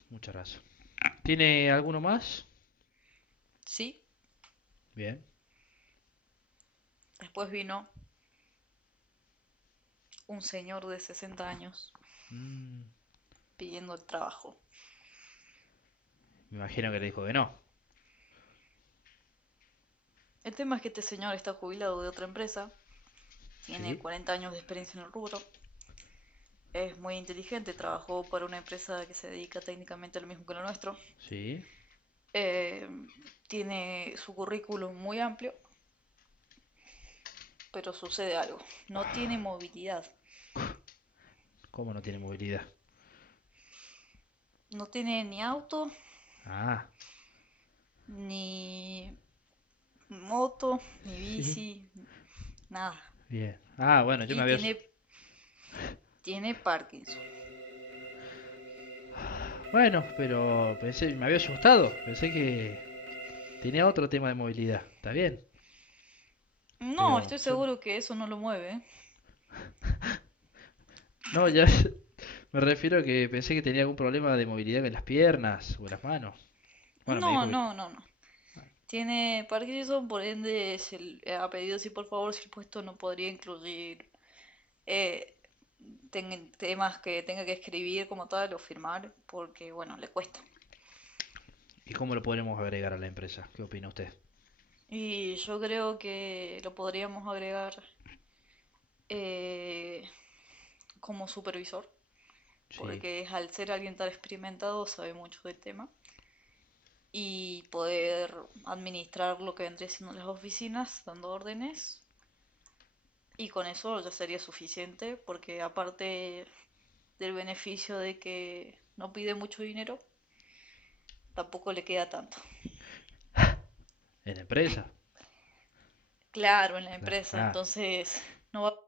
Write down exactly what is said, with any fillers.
Muchas gracias. ¿Tiene alguno más? Sí. Bien. Después vino un señor de sesenta años Mm, pidiendo el trabajo. me imagino que le dijo que no. El tema es que este señor está jubilado de otra empresa, tiene Sí. cuarenta años de experiencia en el rubro, es muy inteligente, trabajó para una empresa que se dedica técnicamente a lo mismo que lo nuestro, Sí. eh, tiene su currículum muy amplio, pero sucede algo, no tiene movilidad, ¿Cómo no tiene movilidad? no tiene ni auto, Ah, ni moto, ni sí. bici, nada, Bien. Ah, bueno, yo me y había... tiene, tiene Parkinson. Bueno, pero pensé, me había asustado. Pensé que tenía otro tema de movilidad. Está bien. No, Pero estoy yo... seguro que eso no lo mueve, ¿eh? No, ya me refiero a que pensé que tenía algún problema de movilidad en las piernas o en las manos. Bueno, me dijo No, que... no, no, no. Tiene Parkinson, por ende se le ha pedido si por favor si el puesto no podría incluir eh, ten- temas que tenga que escribir como tal o firmar, porque bueno, le cuesta. ¿Y cómo lo podremos agregar a la empresa? ¿Qué opina usted? Y yo creo que lo podríamos agregar eh, como supervisor, Sí. porque al ser alguien tan experimentado sabe mucho del tema y poder administrar lo que vendría siendo las oficinas, dando órdenes. Y con eso ya sería suficiente, porque aparte del beneficio de que no pide mucho dinero, tampoco le queda tanto. ¿En la empresa? Claro, en la Claro. empresa, Ah, entonces no va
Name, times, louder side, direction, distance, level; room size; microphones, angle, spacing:
voice 1, 0.2-0.6 1.0-2.4 5.0-5.2 12.3-12.9 16.5-17.5 23.6-24.0 25.3-25.4 27.8-27.9 28.7-28.8 31.2-31.6 37.3-37.5 39.0-39.4 40.5-40.8 41.7-42.7 46.5-46.9 51.0-51.6 52.1-52.2 53.3-54.7 55.7-56.0 56.5-56.6 58.2-58.5 59.1-62.8 63.6-65.4 67.0-67.6 69.5-70.2 70.6-70.7 71.3-71.9 72.2-76.4 77.1-77.5 78.6-78.7 91.9-94.1 98.1-98.2 102.7-103.0 122.8-123.0 123.3-123.6 124.3-124.9 127.0-127.6 128.2-128.3, left 4 dB, 50° left, 0.5 m, -29 dB
voice 2, 7.2-7.8 10.3-12.5 13.6-15.4 20.4-22.7 23.7-25.4 26.7-31.1 31.6-31.8 32.3-35.5 36.8-37.2 37.7-40.7 42.0-42.2 43.6-44.0 44.7-46.5 47.0-47.1 48.1-49.2 50.1-53.1 54.3-54.8 55.1-55.8 56.2-57.4 63.2-63.7 65.8-66.2 66.8-69.1 71.2-71.4 76.7-76.8 77.1-78.6 78.9-84.0 84.3-84.6 84.9-85.3 85.8-90.4 90.8-91.2 94.9-97.9 99.1-100.7 101.0-101.8 102.8-105.9 107.1-112.0 113.4-116.6 117.2-118.7 119.0-120.0 120.5-120.8 121.4-123.0 124.7-124.8 125.2-125.3 126.3-128.7, right 1 dB, 5° right, 0.6 m, -37 dB
sound 1, 57.1-63.9, equal, 85° right, 3.1 m, -42 dB
7.7 x 6.4 x 8.1 m
head